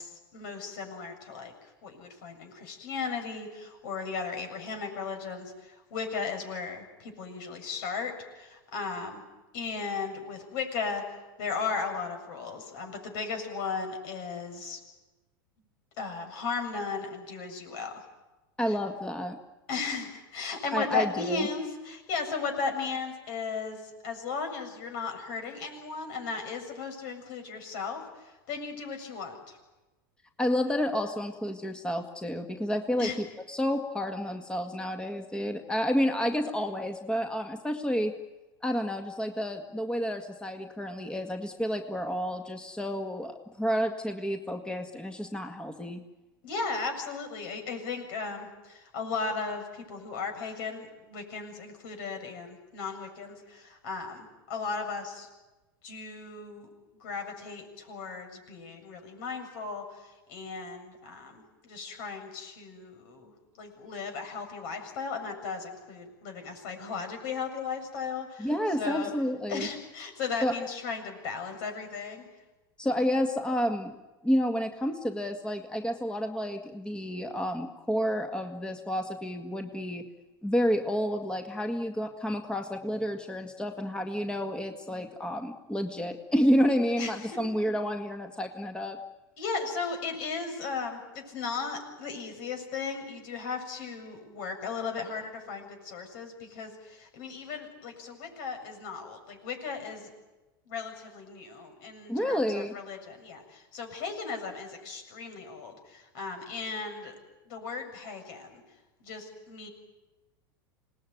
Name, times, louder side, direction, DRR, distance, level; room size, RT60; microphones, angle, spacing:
voice 1, 0.0-1.5 1.8-9.2 9.5-11.0 11.4-14.8 16.0-17.9 19.7-28.0 28.5-29.6 33.0-33.2 46.4-55.3 55.8-56.7 57.0-59.8 60.3-63.3 63.6-69.1 69.5-72.2 87.0-87.5 89.4-100.1 100.7-107.1 107.5-108.6 109.0-109.7, left 5 dB, 60° left, 5 dB, 7.3 m, -36 dB
voice 2, 18.6-19.4 20.7-21.5 30.4-38.1 38.6-46.0 68.4-69.7 70.4-70.6 72.8-73.9 74.2-80.1 80.4-89.0 102.1-102.8, equal, 5° left, 5 dB, 1.9 m, -30 dB
27.0 x 19.5 x 9.5 m, 1.1 s
hypercardioid pair, 95°, 12 cm